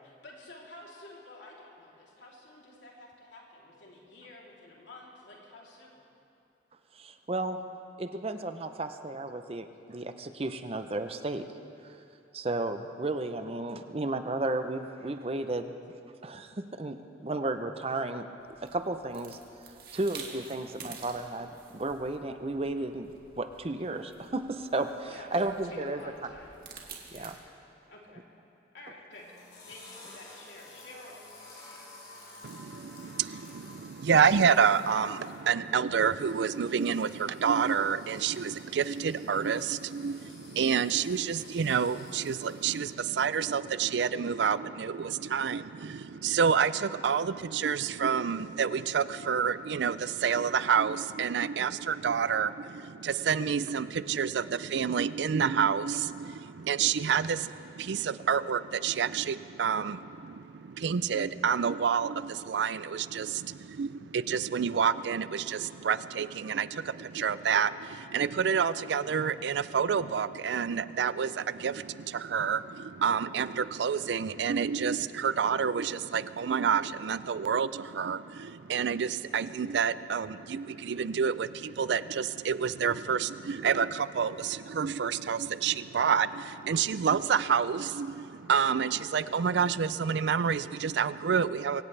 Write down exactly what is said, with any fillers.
But so how soon, well, I don't know this, how soon does that have to happen? Within a year, within a month, like how soon? Well, it depends on how fast they are with the, the execution of their estate. So really, I mean, me and my brother, we've, we've waited, when we're retiring, a couple of things, two of the things that my father had, we're waiting, we waited, what, two years? So I don't think there is a time. Yeah. Okay. All right, good. Thank you for that, Cheryl. Yeah, I had a, um, an elder who was moving in with her daughter, and she was a gifted artist. And she was just, you know, she was like, she was beside herself that she had to move out, but knew it was time. So I took all the pictures from that we took for, you know, the sale of the house, and I asked her daughter to send me some pictures of the family in the house. And she had this piece of artwork that she actually um, painted on the wall of this lion. It was just, it just, when you walked in, it was just breathtaking. And I took a picture of that, and I put it all together in a photo book, and that was a gift to her um, after closing. And it just, her daughter was just like, oh my gosh, it meant the world to her. And I just, I think that um, you, we could even do it with people that just, it was their first, I have a couple, it was her first house that she bought, and she loves the house. Um, and she's like, oh my gosh, we have so many memories. We just outgrew it. We have a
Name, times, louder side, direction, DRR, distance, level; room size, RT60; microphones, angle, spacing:
voice 1, 0.0-6.0 25.0-26.7 27.1-27.3 27.9-28.2 28.7-29.3 29.7-31.2, left 2 dB, 80° left, -3 dB, 3.2 m, -50 dB
voice 2, 6.9-7.6 8.0-11.4 11.8-12.0 12.3-15.9 16.2-17.0 17.2-18.3 18.6-19.4 19.9-23.1 23.4-26.0 27.1-27.3, right 2 dB, 30° right, 8 dB, 0.6 m, -33 dB
sound 1, 18.4-27.4, right 5 dB, 50° right, 1.9 m, -50 dB
sound 2, 29.1-42.9, left 2 dB, 55° left, 4.1 m, -52 dB
voice 3, 32.4-91.8, right 7 dB, 70° right, 16 dB, 0.4 m, -28 dB
24.0 x 17.0 x 3.3 m, 2.7 s
head